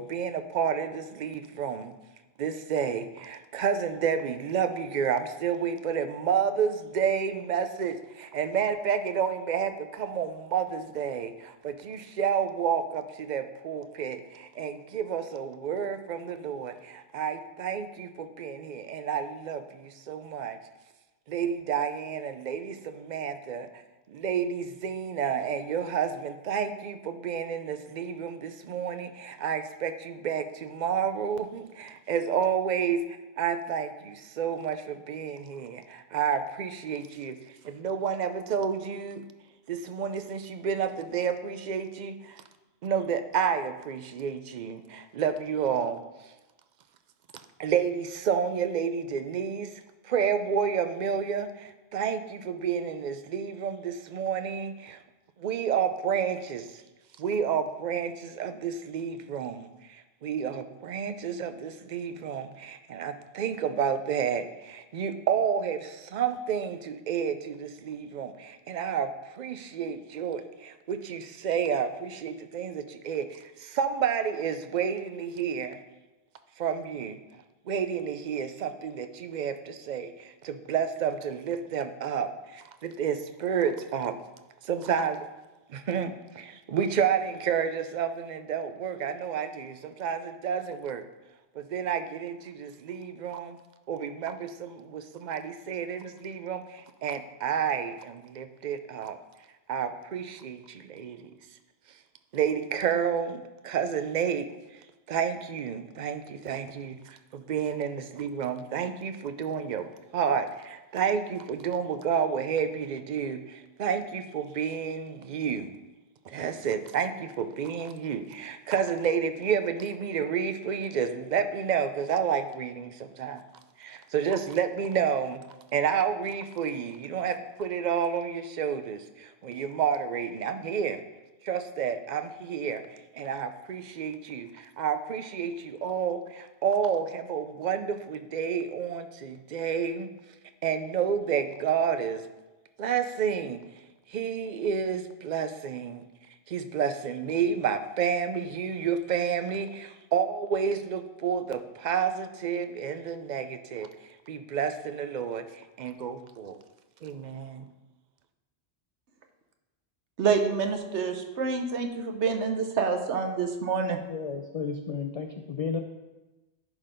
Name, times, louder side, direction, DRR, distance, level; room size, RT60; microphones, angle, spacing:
voice 1, 0.0-1.9 2.4-20.6 21.3-23.8 24.1-33.0 33.4-39.2 39.7-42.4 42.8-46.0 47.6-49.7 50.0-55.0 55.4-56.8 57.2-75.8 76.6-77.2 77.7-84.2 84.6-85.2 85.7-91.1 91.5-93.6 93.9-99.2 99.7-101.3 102.3-104.5 105.1-109.9 110.1-115.8 116.3-123.4 123.8-125.4 125.7-131.0 131.4-140.1 140.6-142.2 142.8-143.6 144.1-146.0 146.5-153.9 154.3-156.6 157.0-157.7, right 7 dB, 50° right, 9 dB, 0.6 m, -30 dB
voice 2, 160.2-164.0, right 5 dB, 85° right, 5 dB, 1.2 m, -27 dB
voice 3, 164.1-165.8, left 5 dB, 55° left, 6 dB, 0.4 m, -33 dB
10.5 x 4.0 x 5.1 m, 1.1 s
omnidirectional pair, 1.1 m